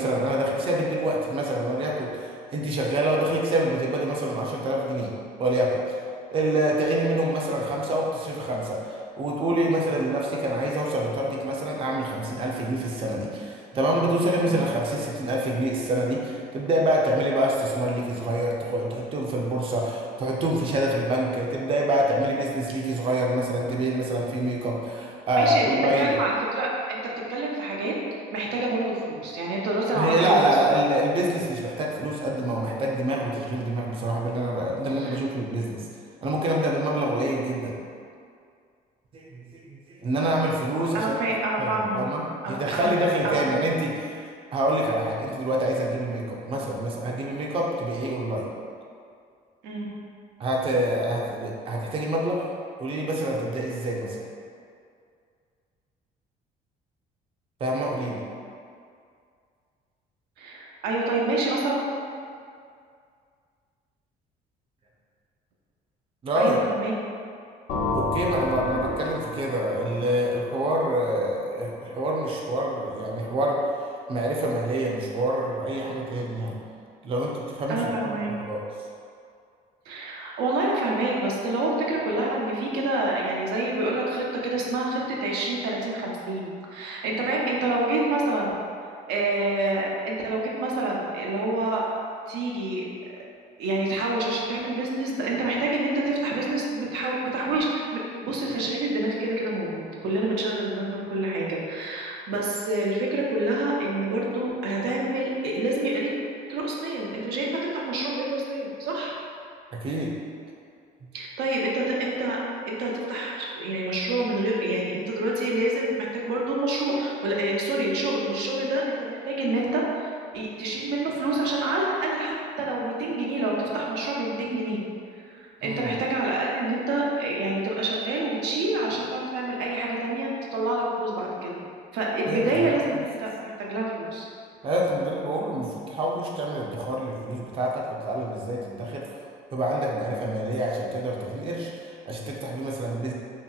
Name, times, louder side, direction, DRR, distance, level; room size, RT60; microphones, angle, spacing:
voice 1, 0.0-5.1 5.4-6.0 6.3-26.2 29.9-35.8 36.2-37.7 39.1-41.2 41.6-44.2 44.5-48.5 50.4-52.4 52.8-54.2 57.6-58.2 66.2-66.6 67.9-73.7 74.1-76.6 77.0-77.8 78.0-78.6 109.7-110.1 125.6-125.9 132.3-132.4 134.6-139.0 139.5-143.1, right 1 dB, 35° right, -2 dB, 0.4 m, -26 dB
voice 2, 25.4-25.7 26.0-27.0 27.3-27.9 28.3-30.8 35.0-35.2 40.9-42.0 42.4-42.9 43.2-43.4 49.6-49.9 60.4-61.8 66.3-66.9 77.7-78.3 79.9-88.5 89.1-92.0 92.3-92.8 93.6-97.8 98.2-106.1 106.5-109.1 111.1-124.8 125.3-131.6 131.9-133.3 133.6-134.3, right 2 dB, 90° right, -3 dB, 0.5 m, -27 dB
sound 1, 67.7-71.4, left 2 dB, 60° left, 0.4 m, -30 dB
2.8 x 2.7 x 2.3 m, 2.2 s
cardioid pair, 110°, 17 cm